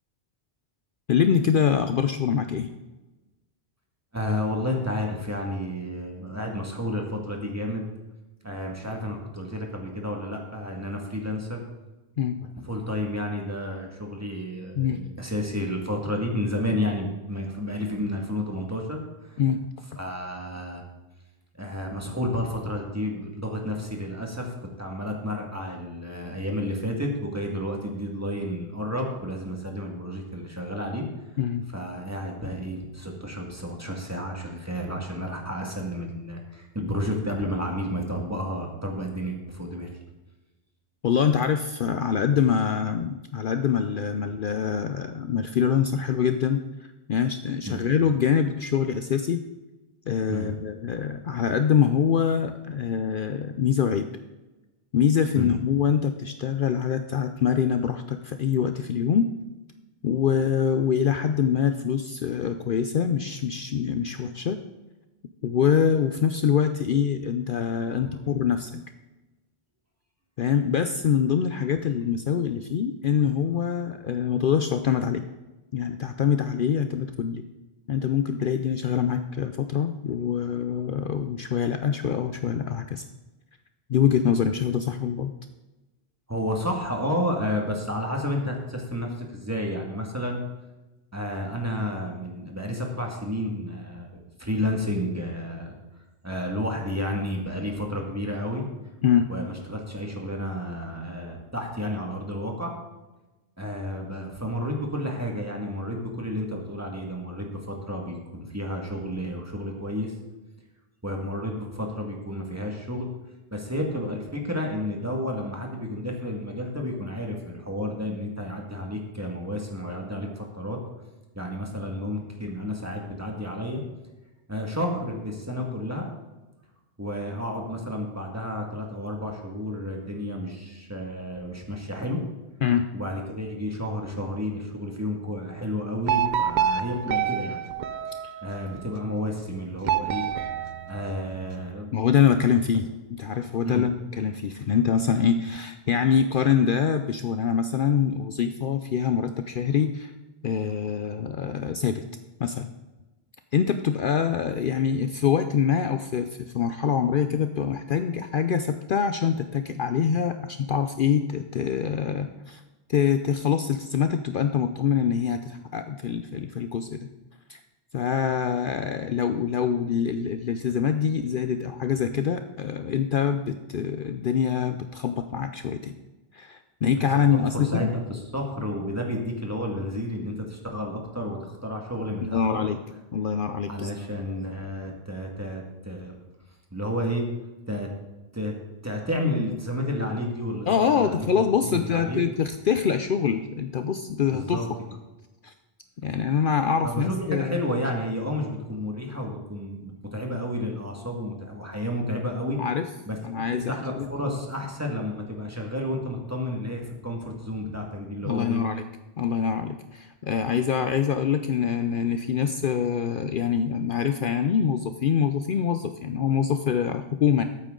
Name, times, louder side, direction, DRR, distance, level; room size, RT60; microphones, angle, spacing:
voice 1, 1.1-2.7 12.2-12.4 14.8-15.0 19.4-19.6 31.4-31.7 41.0-46.6 47.1-49.4 50.1-54.1 54.9-59.3 60.0-64.6 65.4-68.8 70.4-75.2 75.7-77.4 77.9-83.0 83.9-85.3 99.0-99.3 132.6-132.9 141.9-150.1 150.4-152.0 152.4-152.7 153.5-162.6 162.9-167.1 167.5-167.6 167.9-175.9 176.3-177.9 182.2-182.8 183.1-183.9 190.7-194.6 195.4-195.5 196.0-197.6 202.6-202.8 203.2-204.1 208.2-208.8 209.2-217.4, left 8 dB, 60° left, 8 dB, 0.7 m, -24 dB
voice 2, 4.1-7.9 8.4-11.6 12.6-19.4 20.0-20.8 21.5-31.1 31.7-39.9 47.7-47.9 50.3-50.6 55.4-55.5 67.9-68.4 86.3-90.4 91.1-95.7 96.2-98.6 99.3-102.7 103.6-110.1 111.0-113.1 113.5-120.8 121.3-123.8 124.5-126.1 127.0-132.2 132.9-137.6 138.4-140.2 140.9-142.0 143.6-143.8 177.0-177.1 177.3-182.6 183.7-186.2 186.7-187.3 187.7-187.9 188.3-188.5 188.8-191.3 191.6-192.2 194.3-194.7 196.8-202.6 203.1-203.2 203.7-208.6, left 1 dB, 15° right, 0 dB, 1.9 m, -31 dB
sound 1, 136.1-138.7 139.8-141.6, right 9 dB, 55° right, 0.6 m, -27 dB
13.5 x 8.6 x 3.8 m, 1.1 s
omnidirectional pair, 1.1 m